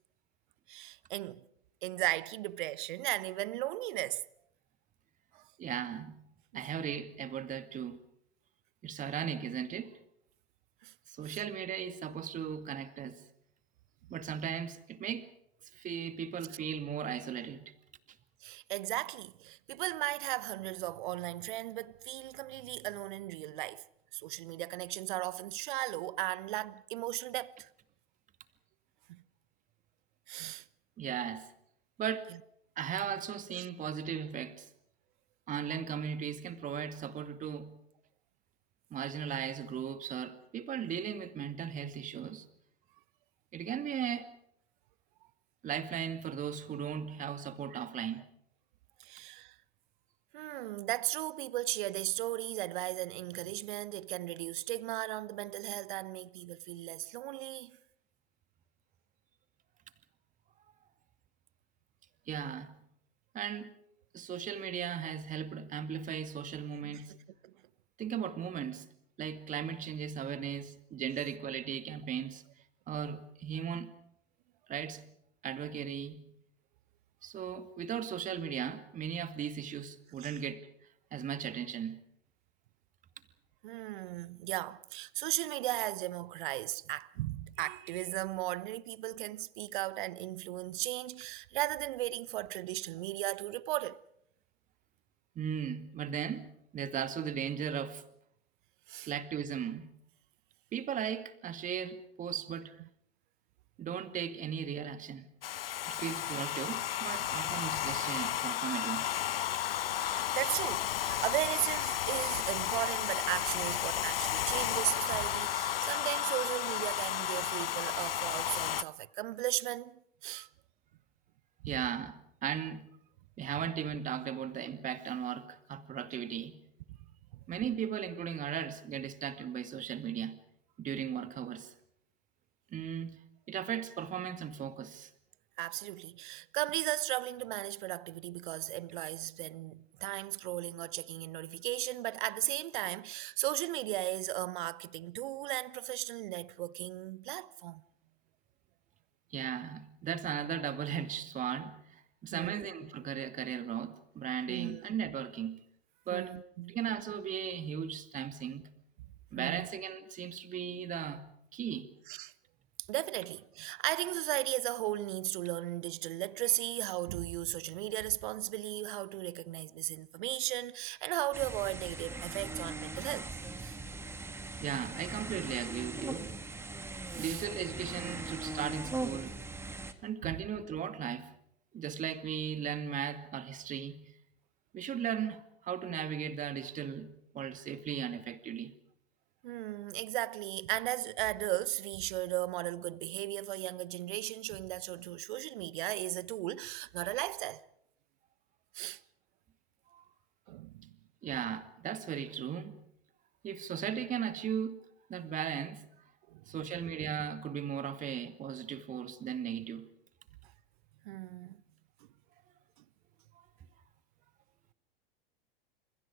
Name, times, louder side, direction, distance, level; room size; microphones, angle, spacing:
voice 1, 0.7-1.4 1.8-4.2 5.3-5.5 6.5-6.7 10.8-10.9 11.3-11.4 18.4-23.8 24.1-27.7 29.1-29.2 30.3-30.7 33.5-33.7 47.7-47.8 49.0-49.5 50.3-57.8 66.8-67.0 67.4-67.5 80.2-80.3 83.6-94.0 98.9-99.1 110.0-120.5 126.9-127.0 135.6-147.8 152.3-152.7 154.5-154.9 156.1-156.8 159.3-159.7 162.1-162.3 162.9-173.8 177.1-177.4 180.2-180.4 189.4-197.6 198.7-199.0 200.5-201.0 206.3-206.4 211.0-211.6, right 17 dB, 50° right, 1.1 m, -36 dB
voice 2, 5.6-6.2 6.5-8.0 8.8-10.0 11.1-13.2 14.1-15.3 15.7-17.7 31.0-31.5 32.0-32.3 32.8-34.7 35.5-37.8 38.9-42.5 43.5-44.3 45.6-48.2 62.3-62.7 63.3-63.7 64.1-67.2 68.0-68.9 69.2-72.4 72.9-73.9 74.7-75.1 75.4-76.3 77.2-80.6 81.1-82.0 95.4-98.0 98.9-100.0 100.7-102.8 103.8-105.3 105.9-109.1 121.7-122.9 123.4-126.7 127.5-130.4 130.8-131.7 132.7-133.2 133.5-135.1 149.3-155.6 156.1-156.3 156.7-158.8 159.3-161.9 174.6-176.3 177.2-179.3 180.0-181.4 181.7-184.1 184.7-188.7 199.9-200.0 201.2-202.8 203.4-204.8 205.1-205.9 206.5-209.9, right 8 dB, 25° right, 2.3 m, -37 dB
Domestic sounds home sounds, 105.4-118.8, left 11 dB, 65° left, 0.9 m, -33 dB
sound 1, 171.3-179.9, right 3 dB, 10° right, 2.0 m, -40 dB
29.5 x 27.5 x 5.0 m
figure-of-eight pair, 95°, 31 cm